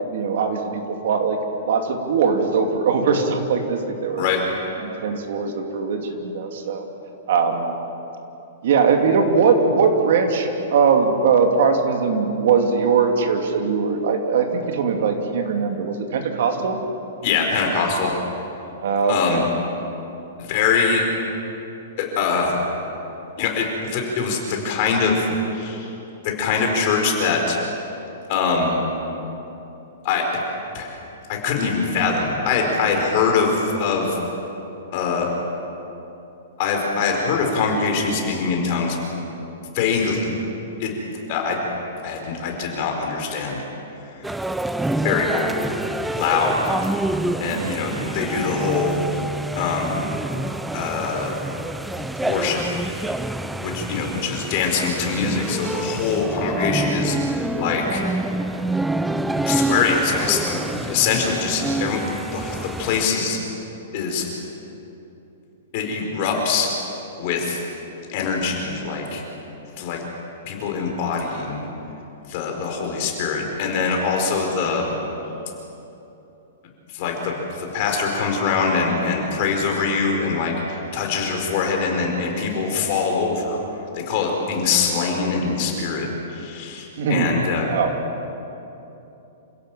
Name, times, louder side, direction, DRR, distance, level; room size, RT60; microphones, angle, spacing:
voice 1, 0.1-1.4 1.7-4.2 4.8-6.8 7.3-7.7 8.6-16.8 18.8-19.4 47.5-47.8 87.0-87.3 87.7-87.9, right 5 dB, 60° right, 4 dB, 2.8 m, -20 dB
voice 2, 17.2-18.2 19.1-19.4 20.4-21.1 22.0-22.6 23.4-25.3 25.5-25.9 26.2-27.6 28.3-28.8 30.0-30.4 30.7-30.9 31.3-34.2 34.9-35.3 36.6-39.0 39.7-40.3 40.8-40.9 41.3-41.6 42.0-43.6 45.0-45.7 46.2-46.7 47.4-49.0 49.5-50.0 50.7-51.3 52.2-52.6 53.6-58.0 59.5-62.0 62.3-63.4 63.9-64.3 65.7-66.7 67.2-67.6 68.1-69.2 69.8-70.0 70.5-71.7 72.3-75.0 76.9-83.6 83.9-87.7, left 5 dB, 35° left, 1 dB, 4.5 m, -23 dB
sound 1, 44.2-63.1, right 2 dB, 5° right, 0.4 m, -27 dB
28.0 x 16.5 x 7.6 m, 3.0 s
hypercardioid pair, 170°, 0 cm